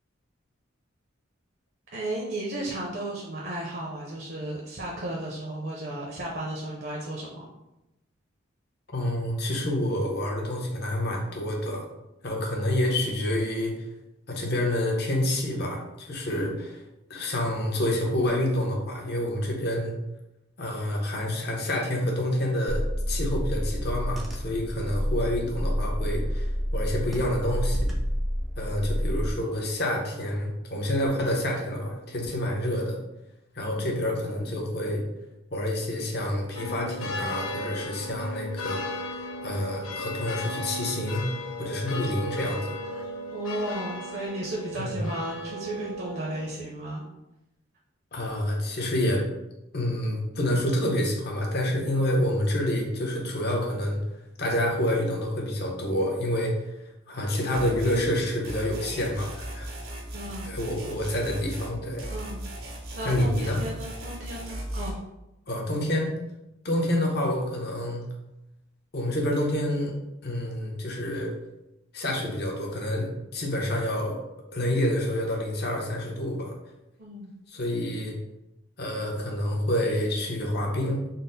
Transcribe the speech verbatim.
哎，你日常都有什么爱好吗？就是下课的时候或者下班的时候，你都在做什么？嗯，其实我玩儿的东西可能还蛮多的，然后可能也取决于啊这边儿的天气吧。就是像做一些户外运动的话，因为我们这边呃寒寒夏天和冬天的气候比较极端嘛，所以可能户外运动的话会玩一些不一样的东西。呃，就比如说夏天，我们现在快到夏天了嘛，天气蛮热的，然后这边儿可能就会玩一些像皮划艇啊，或者是像那个呃和朋友出去骑行，或者是露营这样子。哦，所以你是比较喜嗯欢出去运动的类型吗？啊，其实也嗯不能说特别喜欢吧，但是因为我们这里就是主要可能大家户外运动都会比较多，因为啊其他的娱乐设施比较有限嘛，嗯我我在的地方，对。嗯，那冬那你你呢？天呢？冬天呢？哦，呃，冬天冬天的话，我可能我们这边儿冬天，嗯，就是下雪比较多，可能基本上要冷一点的时候要到零下二三十度吧，嗯。所以呃可能会去滑冰。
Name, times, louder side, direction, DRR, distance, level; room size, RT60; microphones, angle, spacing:
voice 1, 1.9-7.5 33.6-33.9 43.3-47.0 60.1-60.5 62.1-62.4 62.9-64.9 77.0-77.3, right 1 dB, 50° right, -2 dB, 0.6 m, -34 dB
voice 2, 8.9-11.8 12.2-13.7 14.3-16.8 17.1-19.9 20.6-27.8 28.6-33.0 33.6-35.0 35.5-38.8 39.4-41.2 41.6-42.7 44.8-45.0 48.1-49.2 49.7-54.0 54.4-56.7 57.1-59.7 60.4-62.0 63.0-63.6 65.5-66.1 66.6-68.0 68.9-70.0 70.2-71.3 71.9-74.2 74.5-76.5 77.5-78.2 78.8-81.1, left 1 dB, 50° left, 0 dB, 0.8 m, -28 dB
Car / Engine, 22.7-29.3, equal, ahead, 0.3 m, -28 dB
sound 1, 36.5-46.5, left 1 dB, 85° left, 0.5 m, -36 dB
sound 2, 57.5-58.0 58.4-61.7 62.0-64.9, right 1 dB, 85° right, 0.8 m, -37 dB
4.0 x 2.0 x 3.8 m, 0.93 s
head